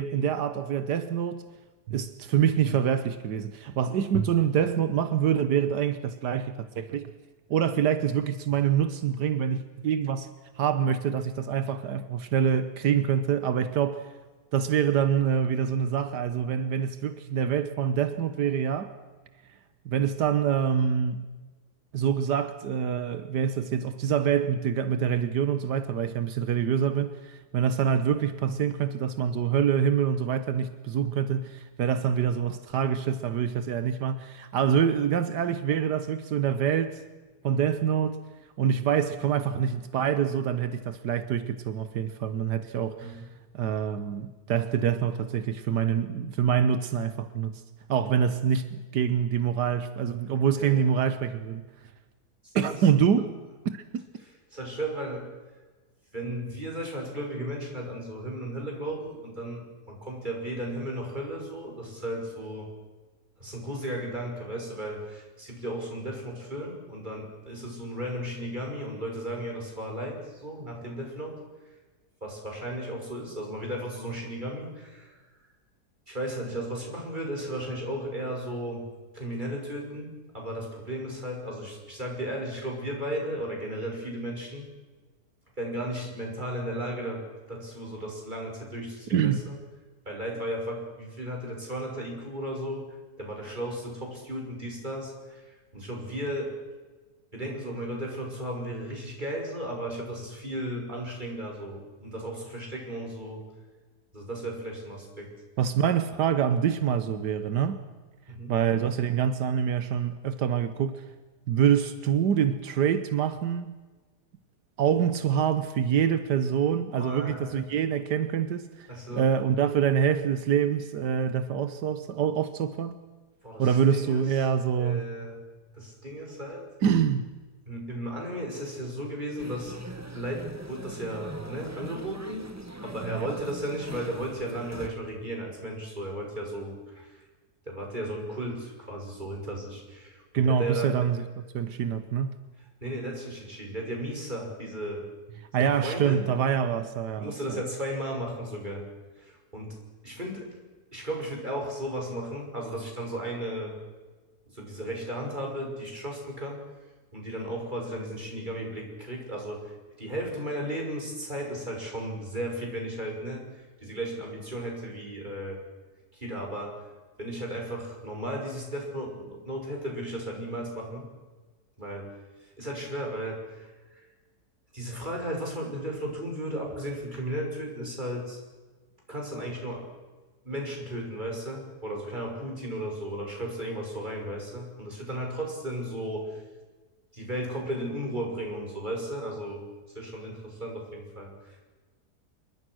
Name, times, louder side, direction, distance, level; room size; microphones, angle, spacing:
voice 1, 0.0-1.5 1.9-7.1 7.5-10.3 10.6-14.1 14.5-18.9 19.9-21.3 21.9-37.0 37.4-38.2 38.6-43.2 43.5-47.5 47.9-51.6 52.6-53.3 53.7-54.0 89.1-89.5 105.6-107.8 108.5-111.0 111.5-113.8 114.8-123.0 123.6-125.1 126.8-127.3 133.1-133.3 140.3-141.2 141.5-142.4 145.5-147.6, right 8 dB, 85° right, 1.6 m, -26 dB
voice 2, 43.0-43.3 50.6-51.0 52.5-52.8 54.5-55.3 56.1-62.7 63.4-71.4 72.2-75.2 76.1-78.9 79.1-80.1 80.3-84.7 85.6-87.2 87.5-89.6 90.1-96.5 97.3-103.4 104.1-105.3 108.3-108.5 116.9-117.6 118.9-119.2 123.4-124.5 124.8-125.4 125.7-126.7 127.7-129.7 130.1-132.5 132.8-137.2 137.7-141.1 142.8-145.0 145.6-146.3 146.6-146.8 147.2-148.8 149.2-149.8 150.0-150.5 150.9-153.7 154.5-156.6 157.1-165.6 166.1-166.8 167.2-171.1 171.8-172.1 172.6-174.1 174.7-178.4 179.1-179.9 180.4-186.4 187.1-189.6 189.9-191.6, right 1 dB, 30° right, 6.5 m, -35 dB
sound 1, 129.4-134.9, right 2 dB, 10° right, 1.2 m, -41 dB
26.5 x 23.0 x 6.4 m
omnidirectional pair, 1.7 m